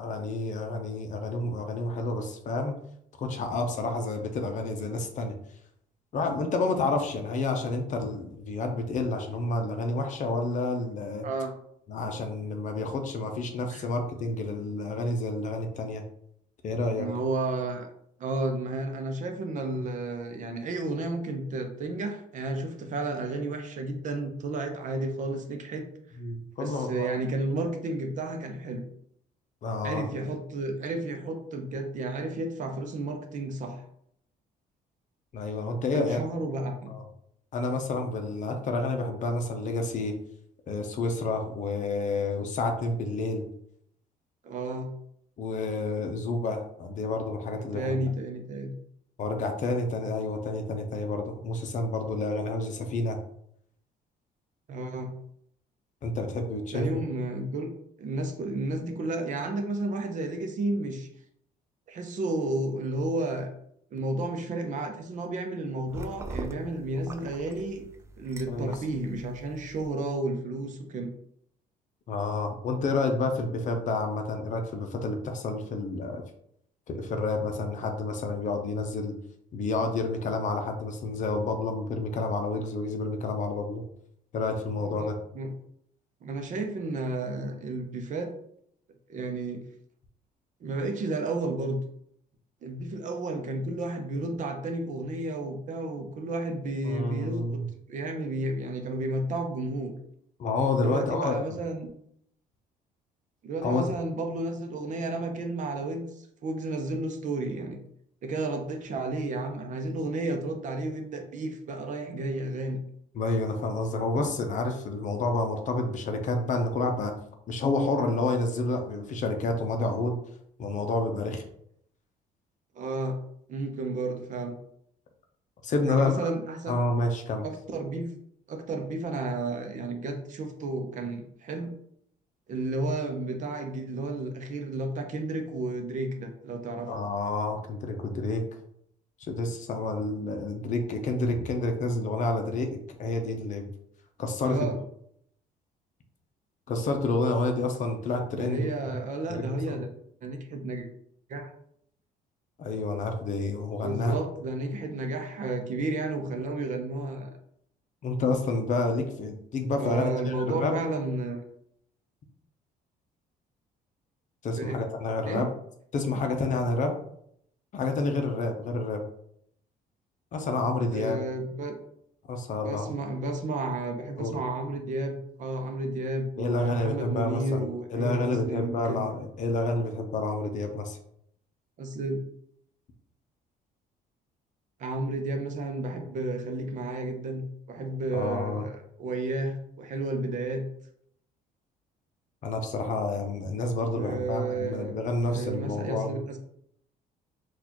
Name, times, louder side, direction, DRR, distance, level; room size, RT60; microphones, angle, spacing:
voice 1, 0.0-2.7 3.2-5.3 6.1-11.3 11.9-16.0 16.6-17.1 26.2-27.1 29.6-30.0 35.3-36.2 36.9-37.0 37.5-40.2 40.7-43.5 45.4-48.0 49.2-53.2 56.0-56.8 68.5-68.7 72.1-76.2 76.9-79.1 79.5-83.8 84.3-85.2 96.8-97.7 100.4-101.6 103.6-103.8 113.1-117.1 117.5-120.2 120.6-121.4 125.6-126.1 126.7-127.5 136.9-138.4 139.2-143.7 144.2-144.7 146.7-148.7 149.3-149.8 152.6-154.2 158.0-160.8 164.4-165.5 165.9-166.9 167.7-169.0 170.3-171.2 172.3-172.9 174.2-174.4 176.4-181.0 188.1-188.6 192.4-196.2, left 3 dB, 45° left, 5 dB, 0.6 m, -29 dB
voice 2, 17.0-17.9 18.2-25.9 26.6-28.8 29.8-33.8 35.9-36.9 44.4-44.9 47.6-48.7 54.7-55.1 56.7-57.7 58.0-61.1 61.9-63.5 63.9-67.8 68.2-71.1 84.8-85.1 85.3-85.5 86.2-88.3 89.1-89.6 90.6-91.8 92.6-97.6 97.9-99.9 100.8-101.9 103.4-107.8 108.2-112.8 122.8-123.2 123.5-124.6 125.8-126.8 127.4-128.1 128.5-131.7 132.5-136.9 144.4-144.8 148.4-149.9 150.2-150.9 151.3-151.5 153.8-157.3 159.8-161.4 164.6-164.8 165.3-165.5 170.9-171.7 172.6-179.1 181.8-182.2 184.8-190.6 193.9-195.0 195.3-196.4, right 2 dB, 50° right, 5 dB, 0.7 m, -32 dB
sound 1, 65.9-69.9, right 2 dB, 15° right, 0.3 m, -42 dB
3.9 x 2.4 x 2.9 m, 0.69 s
cardioid pair, 110°, 17 cm